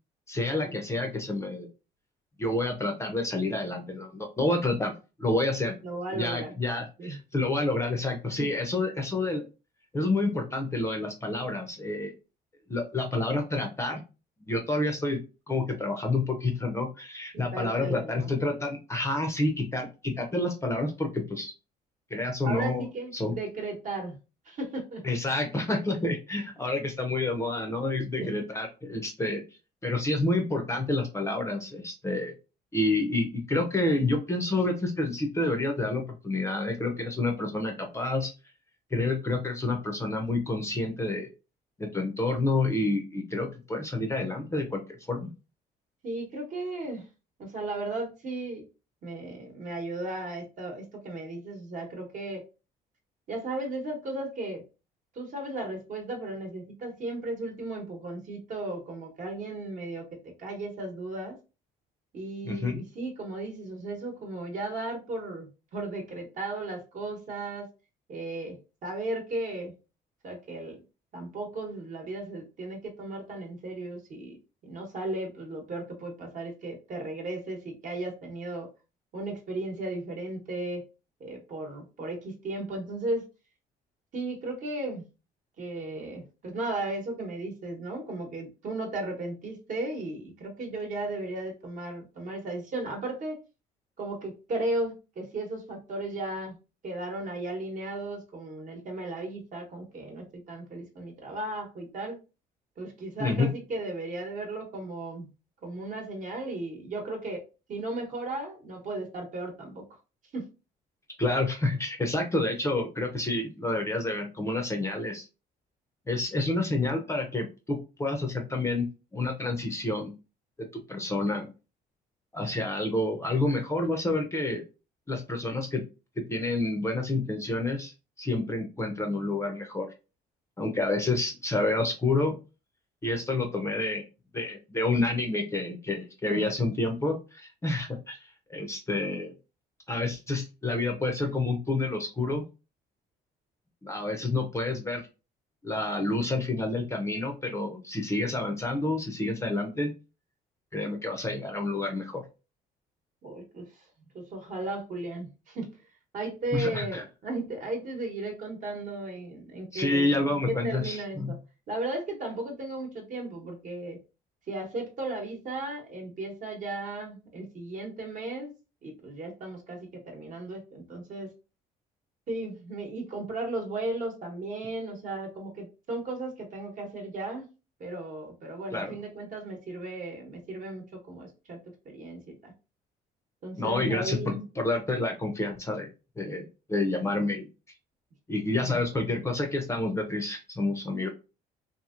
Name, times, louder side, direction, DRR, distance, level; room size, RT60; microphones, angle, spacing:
voice 1, 0.3-1.7 2.4-4.9 5.2-5.8 6.1-9.4 9.9-12.1 12.7-14.0 14.4-15.2 15.5-21.5 22.1-22.8 23.1-23.3 25.0-29.4 29.8-32.3 32.7-38.3 38.9-41.3 41.8-44.8 45.1-45.3 62.4-62.8 103.2-103.5 111.2-115.3 116.1-118.9 119.1-120.1 120.6-121.5 122.3-124.6 125.1-125.8 126.3-129.9 130.6-132.4 133.0-134.0 134.3-139.3 139.9-142.4 143.8-145.1 145.6-149.9 150.7-152.2 156.5-157.0 159.7-161.3 178.7-179.0 183.6-185.9 186.2-187.5 188.3-191.1, left 2 dB, 15° left, 4 dB, 0.6 m, -29 dB
voice 2, 5.8-6.5 7.0-7.2 8.4-8.5 17.5-18.4 22.4-24.2 24.4-25.0 28.1-28.3 46.0-47.0 47.4-48.6 49.0-52.4 53.3-54.6 55.1-61.4 62.1-67.7 68.1-69.7 70.2-70.8 71.1-74.4 74.6-78.7 79.1-80.8 81.2-83.2 84.1-85.1 85.6-93.4 94.0-96.6 96.8-102.2 102.8-105.3 105.6-107.4 107.7-109.8 110.3-110.4 121.3-121.5 136.3-136.5 153.2-153.8 154.1-155.7 156.1-161.3 161.7-164.0 164.5-168.5 168.8-171.3 172.3-177.5 177.8-181.6 181.8-182.5 183.4-184.5 188.6-188.9 191.0-191.1, right 2 dB, 50° right, 1 dB, 1.0 m, -35 dB
2.9 x 2.6 x 2.5 m, 0.30 s
cardioid pair, 110°, 17 cm